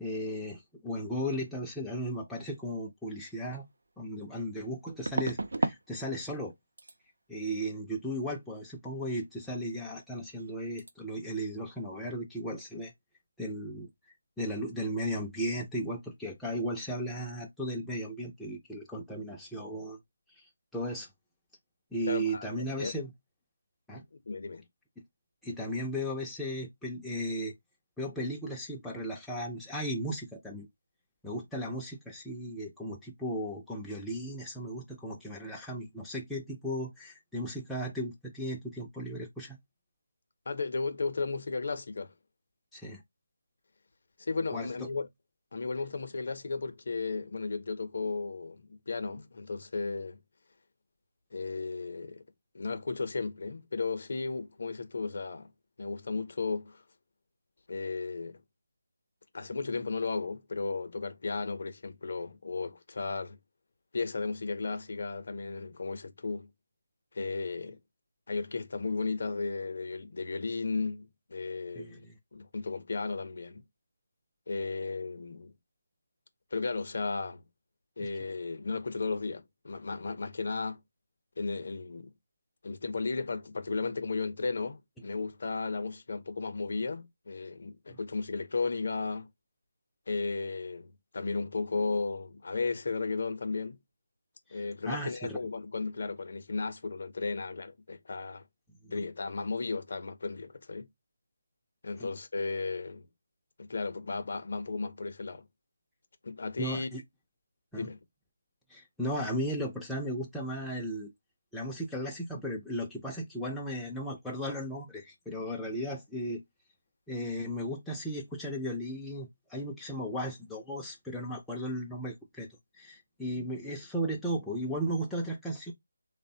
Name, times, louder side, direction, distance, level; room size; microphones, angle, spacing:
voice 1, 0.0-3.6 4.0-6.5 7.3-12.9 13.4-13.9 14.4-20.0 20.7-21.1 21.9-23.1 23.9-24.0 25.4-27.5 28.0-30.7 31.2-39.6 42.7-43.0 44.5-44.7 71.8-72.1 78.0-78.1 87.9-88.0 94.5-95.4 98.8-99.1 102.0-102.1 106.6-107.0 107.7-107.9 108.7-111.1 111.5-116.4 117.1-122.5 122.8-125.7, equal, ahead, 0.3 m, -36 dB
sound 1, 3.5-3.6 5.0-5.8 6.1-6.5 6.8-7.0 9.9-10.0 10.3-10.5 10.8-10.9, right 2 dB, 80° right, 0.5 m, -32 dB
voice 2, 22.1-22.5 22.8-22.9 23.9-24.6 40.5-42.1 44.2-45.1 45.5-50.2 51.3-52.2 52.5-55.5 55.8-56.8 57.7-58.4 59.3-63.4 63.9-66.5 67.1-67.8 68.3-72.0 72.3-73.6 74.5-75.5 76.5-77.5 78.0-80.8 81.4-82.1 82.6-89.3 90.1-93.8 94.5-98.4 98.9-100.9 101.8-103.1 103.6-105.5 106.2-106.9 107.7-108.0, left 4 dB, 55° left, 0.5 m, -34 dB
3.0 x 2.0 x 2.6 m
figure-of-eight pair, 170°, 0 cm